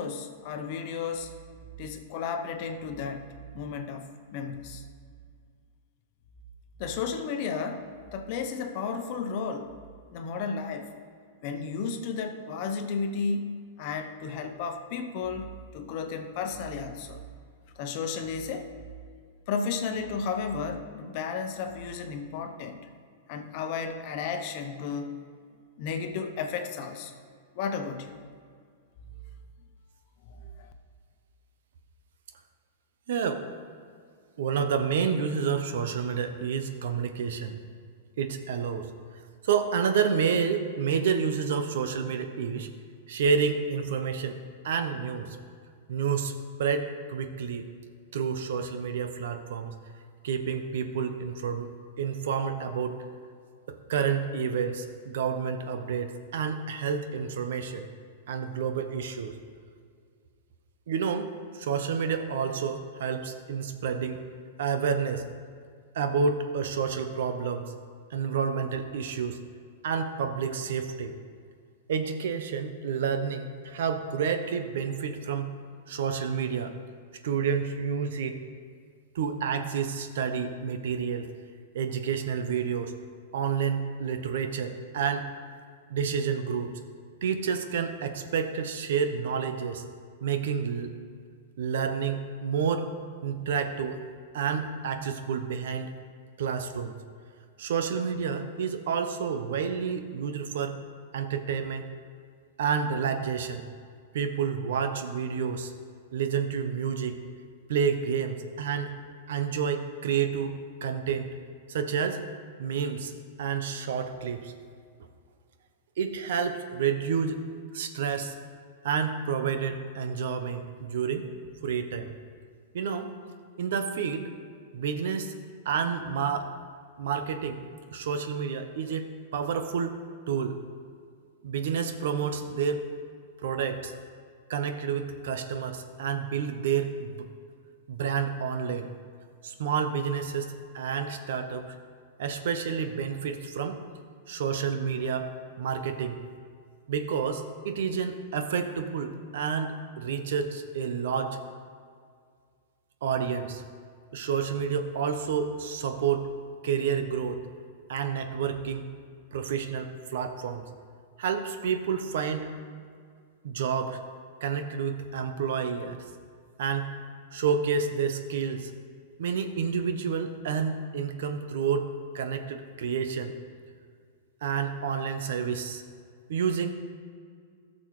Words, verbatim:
or videos, it is collaborating to that moment of memories. The social media, the plays is a powerful role in the modern life when used to that positivity and to help of people to grow them personally also. The social is a professionally to however the balance of use is important and avoid addiction to negative effects also. What about you? Yeah, one of the main uses of social media is communication. It allows. So another ma- major uses of social media is sharing information and news. News spread quickly through social media platforms, keeping people inform- informed about current events, government updates, and health information and global issues. You know, social media also helps in spreading awareness about uh, social problems, environmental issues, and public safety. Education, learning have greatly benefit from social media. Students use it to access study materials, educational videos, online literature, and decision groups. Teachers can expect to share knowledges, making l- learning more interactive and accessible behind classrooms. Social media is also widely used for entertainment and relaxation. People watch videos, listen to music, play games, and enjoy creative content such as memes and short clips. It helps reduce stress and provided enjoyment during free time. You know, in the field, business and ma- marketing, social media is a powerful tool. Business promotes their products, connect with customers, and build their b- brand online. Small businesses and startups especially benefits from social media marketing because it is an effective and reaches a large audience. Social media also support career growth and networking. Professional platforms helps people find jobs, connect with employers, and showcase their skills. Many individuals earn income through connected creation and online service using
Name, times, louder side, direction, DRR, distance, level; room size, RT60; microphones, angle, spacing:
voice 1, 0.0-1.3 1.8-4.8 6.8-9.7 10.1-10.9 11.4-13.5 13.8-17.2 17.8-18.7 19.5-22.9 23.3-25.1 25.8-27.2 27.5-28.3 30.3-30.7, left 5 dB, 50° left, 6 dB, 0.9 m, -33 dB
voice 2, 33.1-33.4 34.4-37.6 38.2-38.9 39.4-42.7 43.1-44.4 44.6-45.4 45.9-47.7 48.1-49.7 50.2-51.7 52.0-53.0 53.7-57.9 58.3-59.4 60.9-61.3 61.5-64.2 64.6-65.3 65.9-67.7 68.1-69.4 69.8-71.2 71.9-75.6 75.9-76.7 77.2-78.4 79.1-81.3 81.7-82.9 83.3-85.3 85.9-86.7 87.2-89.8 90.2-90.9 91.6-92.9 93.2-94.0 94.3-95.9 96.4-96.9 97.6-100.8 101.1-101.9 102.6-103.6 104.1-105.7 106.1-107.2 107.7-109.0 109.3-111.3 111.7-112.2 112.6-113.1 113.4-114.5 116.0-117.4 117.7-118.3 118.8-121.3 121.6-122.1 122.7-123.1 123.6-124.3 124.7-125.3 125.6-126.5 127.0-127.6 127.9-130.0 130.3-130.6 131.4-132.9 133.4-133.9 134.5-137.3 137.9-138.9 139.4-141.7 142.2-143.8 144.3-145.3 145.6-146.2 146.9-151.4 153.0-153.6 154.1-156.3 156.6-157.4 157.9-158.9 159.3-160.6 161.2-162.5 163.4-164.0 164.4-166.0 166.6-167.0 167.3-168.7 169.2-173.3 174.4-175.8 176.3-176.7, right 6 dB, 75° right, 8 dB, 0.8 m, -29 dB
14.5 x 6.3 x 3.2 m, 2.1 s
hypercardioid pair, 130°, 0 cm